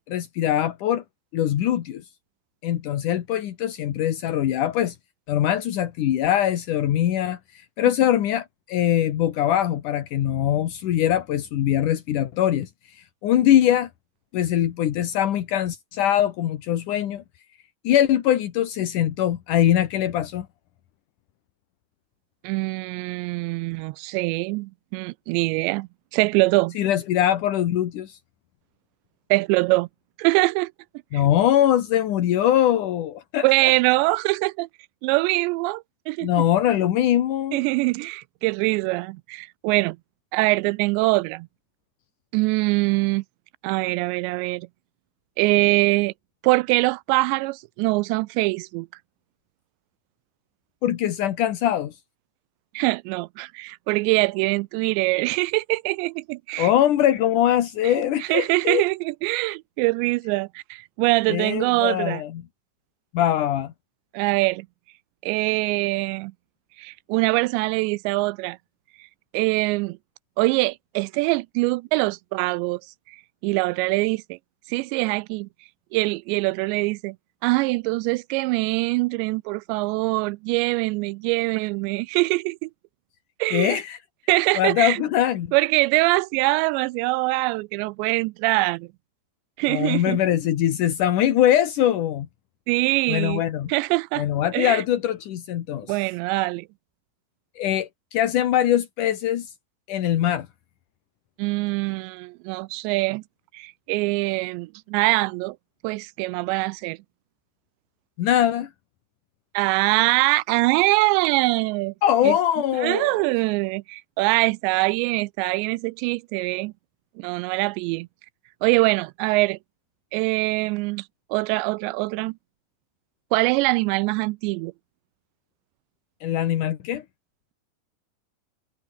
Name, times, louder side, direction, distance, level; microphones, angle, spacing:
voice 1, 0.1-1.0 1.3-2.0 2.6-5.0 5.3-7.4 7.8-12.7 13.2-13.9 14.3-17.2 17.8-20.5 26.8-28.2 31.1-33.7 36.2-37.6 50.8-51.9 56.6-58.8 61.3-62.4 63.1-63.7 83.5-84.0 84.6-85.5 89.7-92.3 93.1-93.7 94.2-96.0 97.6-99.5 99.9-100.5 108.2-108.7 112.0-113.1 126.2-127.0, left 11 dB, 65° left, 2.1 m, -22 dB
voice 2, 22.4-26.8 29.3-29.9 30.2-30.7 31.1-31.2 33.4-34.7 35.0-36.3 37.5-40.0 40.3-41.5 42.3-43.2 43.6-44.7 45.4-46.1 46.4-48.9 52.7-56.7 57.8-57.9 58.2-62.2 64.1-64.7 65.2-66.3 66.8-68.6 69.3-70.0 70.4-72.8 73.1-73.2 73.4-74.4 74.7-75.5 75.9-77.2 77.4-82.7 83.4-83.8 84.3-85.0 85.5-88.9 89.6-90.2 92.7-93.4 93.7-94.3 94.5-94.8 95.9-96.7 101.4-103.2 103.5-105.6 105.8-107.0 109.5-111.9 112.3-112.4 112.8-116.7 117.2-118.1 118.6-119.6 120.1-121.1 121.3-122.3 123.3-124.7, right 23 dB, 90° right, 2.5 m, -23 dB
omnidirectional pair, 5.6 m